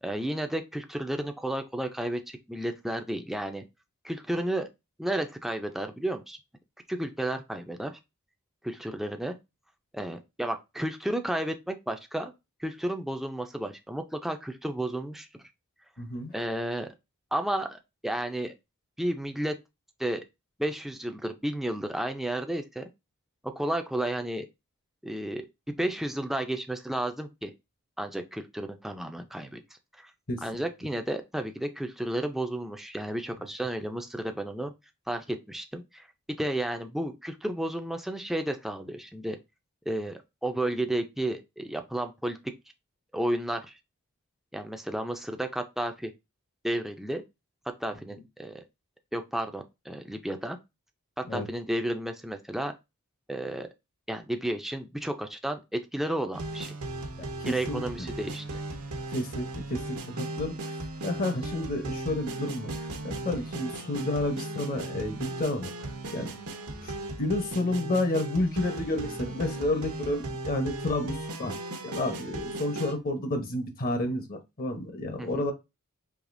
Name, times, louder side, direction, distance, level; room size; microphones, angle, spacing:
voice 1, 0.0-3.6 4.0-4.7 5.0-6.4 6.9-7.9 8.6-9.4 9.9-12.3 12.6-15.5 16.3-16.9 17.3-18.5 19.0-19.6 20.0-20.2 20.6-22.9 23.4-24.5 25.0-27.5 28.0-29.6 30.0-30.1 30.4-34.7 35.1-39.4 39.9-42.4 43.1-43.8 44.5-46.1 46.6-47.2 47.8-48.6 49.1-50.6 51.2-52.7 53.3-53.7 54.1-56.7 57.5-58.6 75.2-75.4, right 1 dB, ahead, 0.4 m, -32 dB
voice 2, 16.0-16.3 30.3-30.6 48.1-48.2 51.3-51.5 57.4-58.1 59.1-60.7 61.0-62.7 63.0-66.3 66.8-66.9 67.2-71.5 71.8-75.5, left 1 dB, 40° left, 0.8 m, -30 dB
random boss fight music, 56.3-72.9, right 2 dB, 80° right, 0.9 m, -37 dB
4.9 x 2.8 x 2.5 m
head